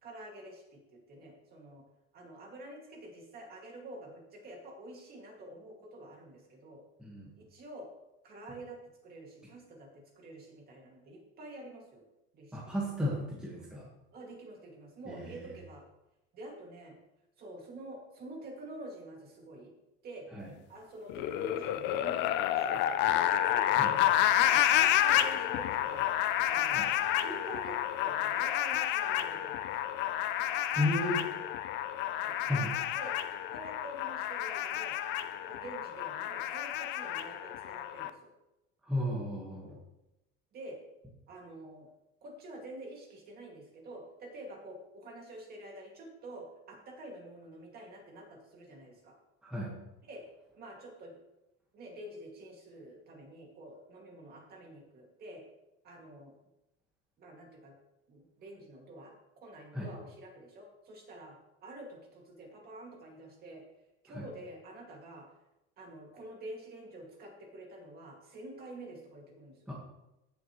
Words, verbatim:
唐揚げレシピって言ってね、その、あの、油につけて実際揚げる方がぶっちゃけやっぱ美味しいなと思うことはあるんですけど、うん、一応、唐揚げだって作れるし、パスタだって作れるしみたいなので、いっぱいありますよ、レシピ。あ、パスタだってできるんですか？あ、できます、できます。もう入れとけば。で、あとね、そう、その、そのテクノロジーまずすごい。で、はい、あ、そのテクノロジー。で、あのこっちは全然意識してないんですけど、例えばこうお話をしている間にちょっとあったかい飲み物飲みたいなってなったとするじゃないですか。はい。で、まあちょっとね、レンジでチンするためにこう飲み物を温めに行く。で、あのまあなんていうか、レンジのドア、庫内のドアを開くでしょ、はい、そしたらある時突然パパーンとか言い出して、今日であなたが、はい、あのこの電子レンジを使ってくれたのはせんかいめですとか言ってくるんですよ。あ、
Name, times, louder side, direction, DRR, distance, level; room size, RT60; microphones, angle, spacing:
voice 1, 0.0-1.8 2.1-6.8 7.4-7.9 8.2-12.0 12.3-12.7 14.1-15.8 16.3-16.9 17.4-19.7 20.0-20.3 20.7-26.1 26.5-26.9 27.2-29.6 32.2-32.4 32.9-33.2 33.5-35.0 35.5-38.3 40.5-40.8 41.3-41.9 42.2-49.1 50.0-50.2 50.5-51.2 51.7-55.4 55.8-56.3 57.2-57.7 58.1-61.4 61.6-63.6 64.0-65.3 65.8-69.7, right 1 dB, 30° right, 0 dB, 2.1 m, -48 dB
voice 2, 7.0-7.3 12.5-13.9 15.0-15.5 20.3-20.5 23.7-23.9 26.7-26.9 30.7-31.3 32.4-32.8 38.8-39.8 49.4-49.8 59.7-59.9 64.1-64.3 69.7-69.8, left 1 dB, 5° right, -5 dB, 1.4 m, -34 dB
sound 1, 21.1-38.1, left 12 dB, 35° left, 0.4 m, -30 dB
15.5 x 6.9 x 3.0 m, 0.92 s
cardioid pair, 175°, 32 cm